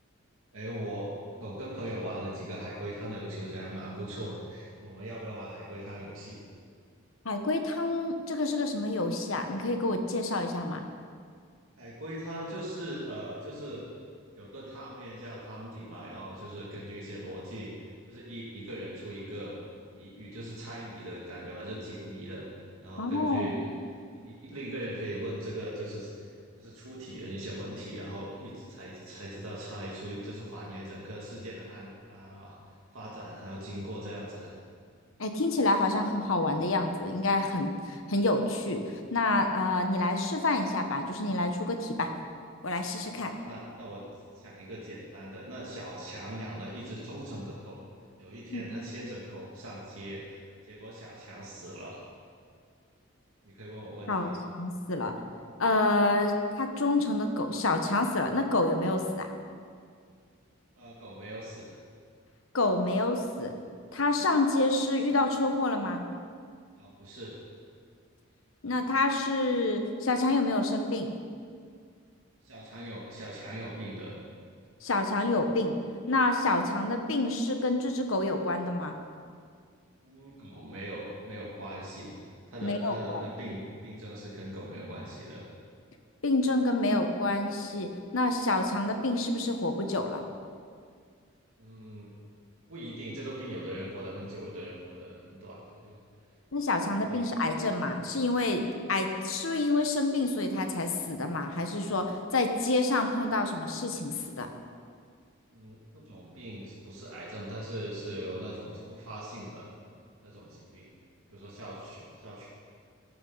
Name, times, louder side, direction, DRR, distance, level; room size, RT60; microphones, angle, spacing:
voice 1, 0.5-6.4 11.8-13.8 14.4-19.6 19.9-22.5 22.8-23.7 24.1-26.3 26.6-32.6 32.9-34.5 43.1-44.0 44.3-47.8 48.2-52.0 53.4-54.4 60.7-61.7 66.8-67.4 72.4-74.1 80.0-82.1 82.5-85.4 91.6-92.1 92.7-96.0 96.9-97.2 105.5-109.7 110.2-110.9 111.3-112.5, right 1 dB, 85° right, -6 dB, 2.4 m, -40 dB
voice 2, 7.2-10.8 23.0-23.5 35.2-42.1 42.6-43.3 48.5-48.6 54.1-55.1 55.6-59.3 62.5-63.5 63.9-66.0 68.6-71.1 74.8-75.8 76.1-78.9 82.6-83.2 86.2-87.9 88.1-90.2 96.5-98.6 98.9-104.5, left 2 dB, 75° left, 5 dB, 1.2 m, -28 dB
14.0 x 11.5 x 4.1 m, 2.1 s
head